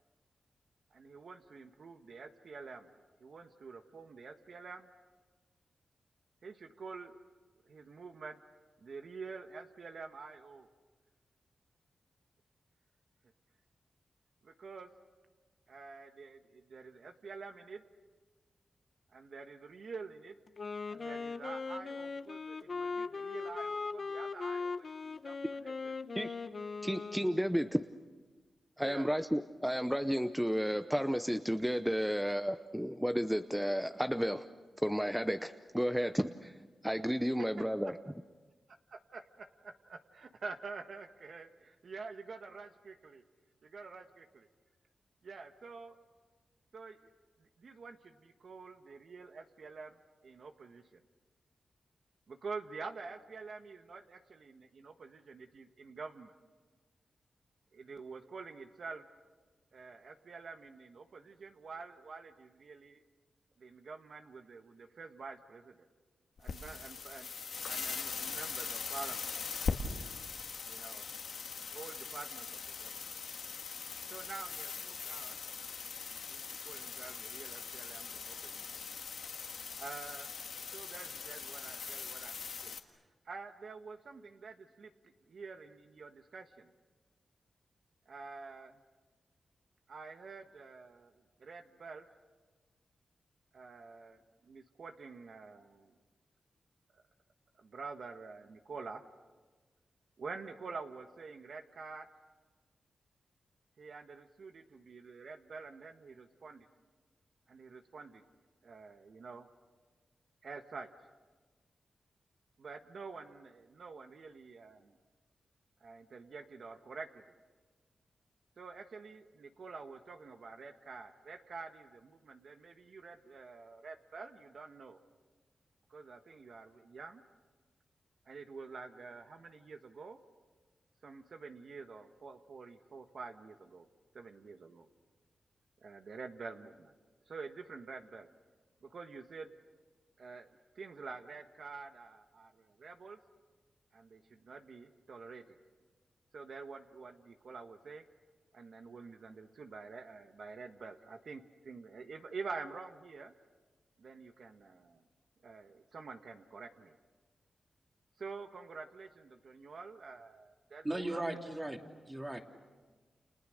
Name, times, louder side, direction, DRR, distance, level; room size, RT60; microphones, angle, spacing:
voice 1, 0.9-2.9 3.2-4.9 6.4-7.2 7.6-8.4 8.8-10.7 14.4-14.9 15.7-17.8 19.1-20.4 20.9-25.9 28.8-29.1 37.4-37.7 38.9-43.2 43.6-44.5 45.2-46.0 46.7-47.1 47.4-51.0 52.3-56.3 57.7-59.0 59.7-63.0 63.6-65.9 66.4-67.3 67.7-69.3 70.6-71.0 71.7-73.0 74.1-75.4 76.3-78.7 79.8-80.3 80.7-86.7 88.1-88.8 89.9-92.1 93.5-95.9 97.6-99.0 100.2-102.1 103.8-106.7 107.5-108.2 108.6-109.5 110.4-110.9 112.6-114.9 115.8-117.2 118.6-125.0 125.9-127.2 128.2-130.2 131.0-133.9 134.1-134.9 135.8-137.0 137.3-138.3 138.8-139.5 140.2-143.2 143.9-145.6 146.3-148.0 148.5-153.3 154.0-155.0 155.4-157.0 158.2-161.4, right 4 dB, 65° right, 6 dB, 1.4 m, -48 dB
Wind instrument woodwind instrument, 20.5-27.6, left 4 dB, 50° left, 1.0 m, -39 dB
voice 2, 26.8-27.8 28.8-34.4 34.8-36.5 36.8-37.9, equal, 5° right, 9 dB, 0.8 m, -32 dB
sound 1, 66.4-82.8, left 5 dB, 80° left, 1.9 m, -41 dB
voice 3, 160.8-161.8 162.1-162.4, right 1 dB, 20° right, 3 dB, 2.8 m, -36 dB
30.0 x 28.5 x 6.5 m, 1.4 s
cardioid pair, 80°, 0 cm